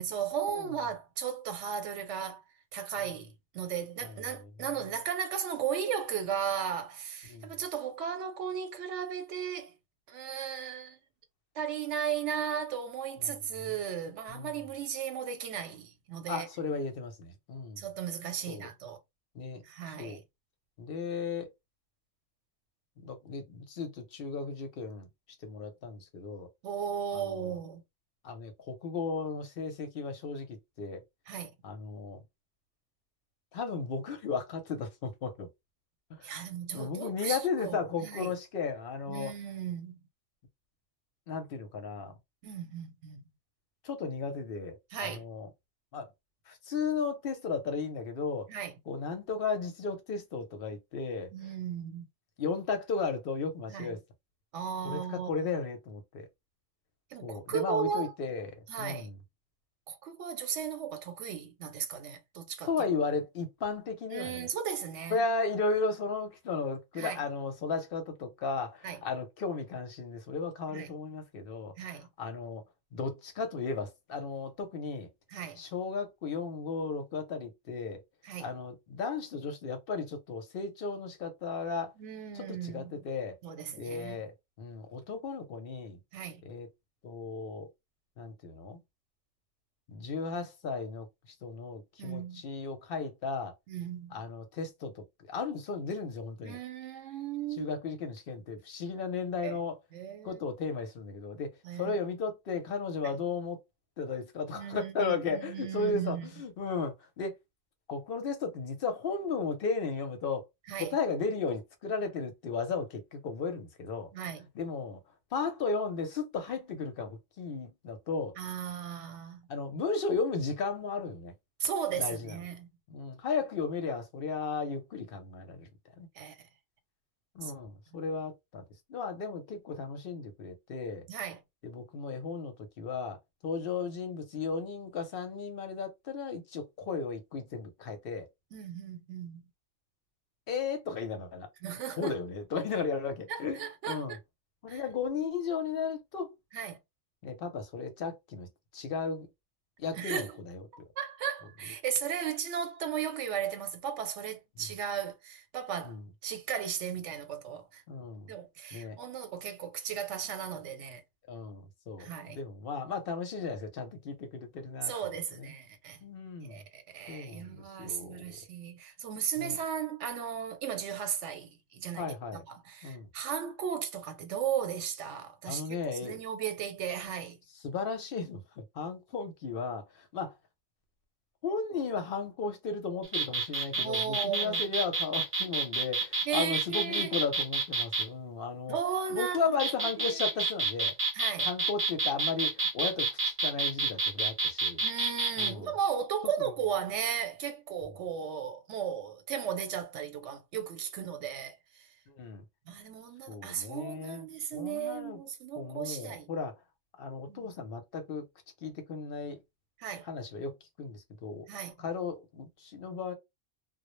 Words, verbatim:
そう、本はちょっとハードルが高いので、な、な、なのでなかなかその語彙力が、やっぱちょっと他の子に比べて、うーん、足りないなと思いつつ、まああんまり無理強いもできないのあ、そで、れは言えてますね。うん。ちょっと難しいなそと。う。ね、そはい。う。で、だで、ずっと中学受験してもらったんですけど、あの、おー。あのね、国語の成績は正直言って、はい。あの、多分僕より分かってたと思うよ。いや、でもちょ、僕読苦手でさ、書、国語のはい。試験、あうの、ーん。なんていうのかな、うん、うん、うん。ちょっと苦手で、あはい。の、まあ、普通のテストだったらいいんだけど、はい。こう、なんとか実力テストとか言っうて、ん。よん択とかあるとよく間違はい。えてた。これかこれだよああ。ねと思って。でもそう。で、まあ置いとい国語は、て、うはい。ん。国語は女性の方が得意なんですかね。どっちかとっていうと。は言われ、一般的にはうーん、ね。そうですそれね。はいろいろその人のくら、あはい。の、育ち方とか、はい。あの、興味関心でそれは変わるとはい。思いますけど、はい。あの、どっちかといえば、あの、特に、はい。小学校よん、ご、ろくあたりって、はい。あの、男子と女子とやっぱりちょっと成長の仕方がうちょっと違ってーん。て、そうですね。で、うん、男の子に、はい。えーっと、なんていうのじゅうはっさいの人の気持うん。ちを書いた、うん。あの、テストとか、あるんです、そういうの出るんですよ、本当うに。中ーん。学受験の試験って不思議な年代え、のことをえテーマにするんだけど、で、ー、それを読みえ取って、彼女はー、はい。どう思ってたですかとうか書いてあるわけ。それでさ、ーん。うん。で、国語のテストって実は本文を丁寧に読むと、はい。答えが出るように作られてるって技を結局覚えるんですけど、はい。でも、パーッと読んでスッと入ってくるから大きいのと、ああ、あの、文章を読む時間もあるよね。そうです大事なの。ね。うん、早く読めりゃ、そりゃ、ゆっくり考えられるみたいなね。えー、そうん、それはあったんです。まあ、でも結構楽しんでくれて、はい。で、僕も絵本の時は、登場人物よにんかさんにんまでだったら、一応声を一個一個全部変えて、うん、うん、うん。えーとか言いながら、そうだよねとか言いながらやるわけ。うん。これがごにん以上になると、はい。ね、パパ、それさっきの違う役の子だよって言われる。そうね。え、それ、うちの夫もよく言われてます。パパ、それ違う。パパ、うん。しっかりして、みたいなことを。うん。でも、ね。女の子結構口が達者なのでね。うん、そう。ではい。もまあまあ楽しいじゃないですか。ちゃんと聞いてくれてるなとそうです思うとね。ね。うん。えー、いやそうなんですー、素晴らよ。しい。そう、娘ね。さん、あの、今じゅうはっさいじゃないですはいはい。か。うん。反抗期とかってどうでした？あの私結構それにね、怯えていて、はい。素晴らしいのは、反抗期は、まあ、本人は反抗してると思ってるかもしれないけど、僕に言わおー。せりゃ可愛いもんで、へあの、すごくいい子だえ、と思ってます。うん。あの、そうなん僕は割と反抗しちゃった人なんで、はい。反抗って言ってあんまり親と口聞かない時期だってそれあったうし、ーん。でうん。も男の子特に、はね、結構うん。こう、もう手も出ちゃったりとかよく聞くので。うん。まあでも女の、あ、そうそうなんね。ですね。女のもうその子子次も、ほ第。ら、あの、お父さん全く口聞いてくんないはい。話はよく聞くんですけど、はい。彼を、うちの場合、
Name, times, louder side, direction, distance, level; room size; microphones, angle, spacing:
voice 1, 0.0-2.4 2.7-9.7 10.1-11.0 11.6-16.5 17.8-19.0 19.6-20.2 26.6-27.8 31.3-31.5 36.2-38.3 39.1-40.0 42.4-43.2 44.9-45.2 48.5-48.7 51.3-52.1 53.7-54.0 54.5-55.6 57.1-58.1 58.7-59.1 59.9-62.7 64.1-65.2 67.0-67.2 68.8-69.0 70.7-71.0 71.8-72.1 75.3-75.6 78.2-78.5 82.0-83.0 83.4-84.2 86.1-86.4 92.0-92.4 93.7-94.2 96.4-97.7 99.4-99.6 99.9-100.4 101.6-102.0 104.5-106.3 110.7-111.0 114.1-114.5 118.4-119.5 121.6-122.7 126.1-126.4 127.4-127.5 131.1-131.4 138.5-139.4 141.6-142.1 143.3-144.2 144.7-144.8 146.5-146.8 149.9-150.4 151.0-157.8 158.3-161.0 162.0-162.4 164.8-166.0 166.5-177.4 183.8-184.8 186.3-187.2 188.7-189.6 190.0-190.2 191.1-191.5 194.8-201.9 202.7-206.3 207.3-207.5 209.8-210.1 211.5-211.7, right 8 dB, 80° right, 0.9 m, -36 dB
voice 2, 4.0-4.4 7.3-7.5 13.2-13.3 13.6-13.7 14.3-14.6 16.3-17.8 18.5-18.7 19.3-19.6 20.0-20.2 20.8-21.5 23.0-25.1 25.4-26.5 27.1-27.6 28.2-31.0 31.6-32.2 33.5-35.5 36.1-36.4 36.7-39.3 41.3-42.1 43.8-45.5 45.9-46.1 46.5-48.5 48.9-51.3 52.4-54.0 54.8-56.3 57.2-58.5 58.8-59.2 62.7-64.5 65.1-71.7 72.2-72.6 72.9-75.1 75.6-78.0 78.4-81.9 82.3-83.4 83.8-86.0 86.4-86.7 87.0-87.7 88.2-88.8 89.9-91.1 91.4-93.6 94.1-96.6 97.6-99.8 100.2-103.6 104.0-107.3 107.9-110.5 110.8-114.1 114.6-115.0 115.3-118.4 119.5-121.3 121.9-122.4 122.9-125.7 126.0-126.1 127.3-128.6 128.9-131.1 131.6-138.3 140.5-141.5 142.0-144.2 144.6-146.3 147.2-148.5 148.7-149.3 149.8-150.6 155.8-156.0 157.9-158.3 158.7-159.0 161.3-165.5 166.0-166.6 167.1-168.2 169.4-169.6 172.0-172.4 172.8-173.1 175.5-176.2 177.6-180.3 181.4-188.8 189.1-190.9 191.4-194.8 195.4-195.7 202.1-202.4 203.3-204.3 204.5-205.2 205.5-206.6 207.0-208.2 208.6-209.4 210.0-211.4 211.8-213.1, left 4 dB, 60° left, 0.8 m, -35 dB
sound 1, 183.0-188.1 189.3-195.5, right 3 dB, 20° right, 0.3 m, -29 dB
2.1 x 2.0 x 3.0 m
omnidirectional pair, 1.2 m